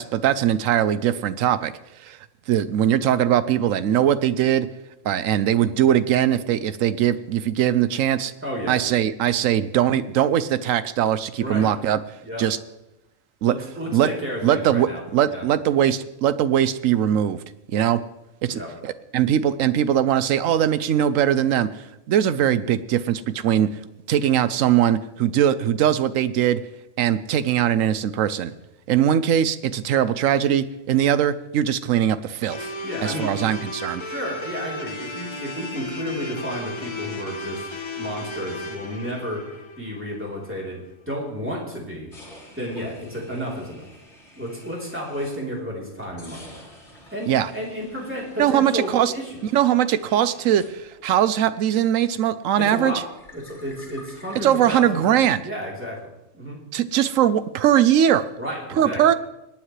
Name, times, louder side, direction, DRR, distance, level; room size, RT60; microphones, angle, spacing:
voice 1, 0.0-1.7 2.0-2.2 2.5-4.7 5.0-8.3 8.7-12.0 12.4-12.6 13.4-13.5 13.9-14.1 14.4-14.9 15.1-17.4 17.7-18.0 18.4-21.7 22.1-23.7 24.1-26.6 27.0-28.5 28.9-32.7 33.0-34.0 47.3-47.5 48.4-49.1 49.5-52.9 54.4-55.4 56.7-58.2 58.8-59.1, right 10 dB, 80° right, 14 dB, 1.0 m, -20 dB
voice 2, 8.4-8.8 11.4-11.7 12.2-12.4 13.4-15.0 15.3-15.4 18.5-18.7 32.8-33.3 34.0-37.7 38.0-39.4 39.8-40.8 41.1-42.1 42.6-43.9 44.4-46.5 47.1-49.3 52.6-53.0 53.3-56.6 58.4-59.0, equal, 10° right, -4 dB, 3.5 m, -32 dB
sound 1, 32.5-40.6, left 2 dB, 25° left, 1.0 m, -34 dB
sound 2, 42.1-45.6 46.0-51.6 51.8-54.8, left 1 dB, 40° left, 3.2 m, -49 dB
25.5 x 9.0 x 3.3 m, 0.92 s
omnidirectional pair, 1.3 m